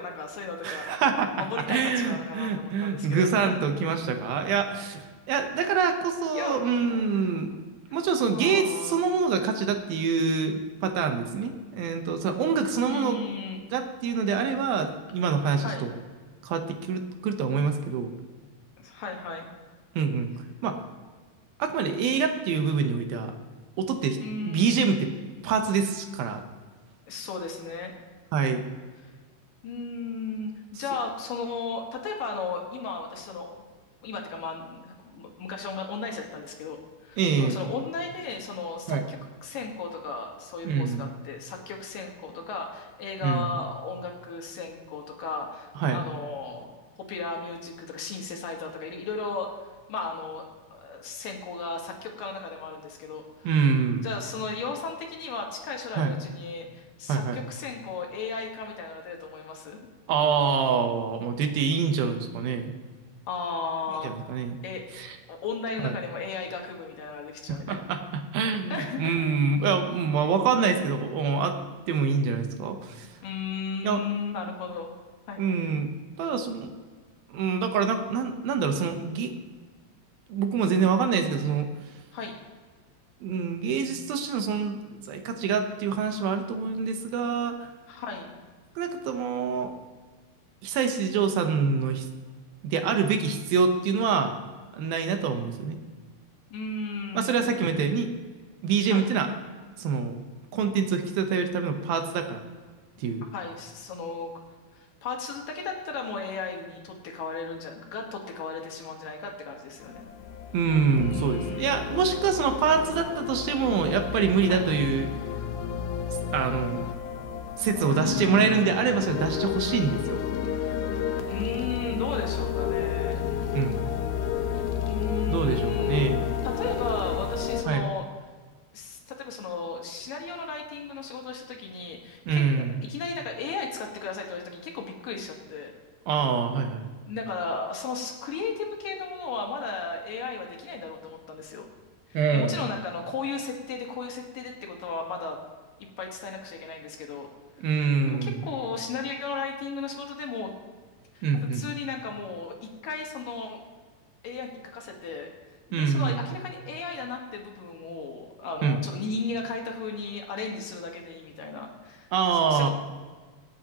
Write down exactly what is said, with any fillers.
なんかそういうのとか守りたい立場なのかなと思ったんですけど。ぐさんときましたか？いや、いやだからこそ、うん、もちろんその芸術そのものが価値だっていうパターンですね。えー、とその音楽そのものがっていうのであれば、今の話と変わってくる、くるとは思いますけど、はいはい。うんうん。まあ、あくまで映画っていう部分においては、音って ビージーエム ってパーツですから。そうですね。はい。うーん、じゃあ、その、例えばあの、今私その、今っていうかまあ、昔オンラインしてたんですけど、えー、そのオンラインでその作曲専攻とかそういうコースがあって、うん、作曲専攻とか映画、うん、音楽専攻とか、はい、あのポピュラーミュージックとかシンセサイザーとかいろいろ、まあ、あの専攻が作曲家の中でもあるんですけど、うん、じゃあその岩尾さん的には近い将来のうちに作曲専攻 エーアイ 化みたいなのが出ると思います？ああ、もう出ていいんじゃないですかね。ああ、ね、えオンラインの中にも エーアイ 学部みたいなのができちゃうみたいな。うん、いや、まあわかんないですけど、あってもいいんじゃないですか。うーん、いや、なるほど。はい、うん、ただその、うん、だからな、な、なんだろう、その、僕も全然わかんないですけど、その、はい。うん、芸術としての存在価値がっていう話はあると思うんですが、はい。少なくとも、久石譲さんのであるべき必要っていうのはないなとは思うんですよね。うーん、まあ、それはさっきも言ったように ビージーエム っていうのはそのコンテンツを引き立てるためのパーツだからっていう。はい、そのパーツだけだったらもう エーアイ に取って代われるんじゃが取って代われてしまうんじゃないかって感じですよね。うーん、そうです。いや、もしくはそのパーツだったとしてもやっぱり無理だというあの説を出してもらえるんであればそれ出してほしいんですよ。うーん、どうでしょうかね。うん、どうでしょうかね。例えば私その、はい、例えばそのシナリオのライティングの仕事をしたときに、うん、いきなりなんか エーアイ 使ってくださいって言われたとき結構びっくりしちゃって。ああ、はいはい。だからそのクリエイティブ系のものはまだ エーアイ はできないんだろうと思ったんですよ。うん、もちろんなんかのこういう設定でこういう設定でってことはまだいっぱい伝えなくちゃいけないんですけど、うん、結構シナリオのライティングの仕事でも、うん、普通になんかもう一回その エーアイ に書かせて、うん、その明らかに エーアイ だなって部分をあの、うん、ちょっと人間が書いた風にアレンジするだけでいいみたいな。あ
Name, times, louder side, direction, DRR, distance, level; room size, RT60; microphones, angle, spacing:
voice 1, 0.0-1.0 1.3-4.0 6.3-7.4 8.3-9.0 12.9-13.6 15.6-15.9 18.8-19.5 24.2-25.1 27.1-27.9 29.0-29.1 29.6-33.6 34.0-46.7 47.1-49.5 49.9-50.4 50.7-53.5 54.0-59.8 63.3-64.1 64.6-64.8 65.3-67.9 68.7-69.3 73.2-74.9 75.3-75.4 82.1-82.4 87.9-88.3 96.5-97.9 98.9-99.1 103.3-104.3 104.7-110.0 110.9-112.0 114.4-114.7 121.3-123.3 124.8-126.0 126.4-128.0 128.7-135.7 137.1-141.7 142.1-145.4 146.0-147.3 148.1-150.5 151.1-153.6 154.2-155.3 155.7-162.1 162.5-162.7, left 4 dB, 70° left, 2 dB, 3.0 m, -35 dB
voice 2, 0.6-1.3 1.7-7.5 7.9-13.2 13.7-15.9 16.4-18.1 19.9-20.3 20.6-20.8 21.6-23.3 23.8-24.2 24.5-25.1 25.4-26.4 28.3-28.6 37.2-37.6 38.9-39.1 40.6-41.0 43.2-43.6 45.8-46.0 53.4-54.1 56.0-56.1 57.1-57.4 60.1-62.7 64.0-64.6 64.9-65.2 65.8-65.9 67.7-71.6 71.9-73.1 73.8-74.0 75.4-75.9 76.2-76.7 77.3-79.3 80.3-81.7 83.2-87.7 88.8-89.8 90.6-92.1 92.6-94.3 94.7-95.8 97.1-98.1 98.6-99.4 99.8-100.2 100.5-102.4 103.0-103.2 110.5-115.1 116.3-116.8 117.6-120.2 123.5-123.9 125.3-126.2 127.7-127.9 132.3-132.8 136.1-136.9 142.1-142.6 147.6-148.5 151.2-151.7 155.7-156.2 158.6-158.8 162.1-162.7, right 5 dB, 80° right, 6 dB, 2.8 m, -26 dB
sound 1, 109.8-127.6, left 9 dB, 85° left, 2.7 m, -31 dB
25.0 x 8.5 x 3.0 m, 1.4 s
omnidirectional pair, 4.2 m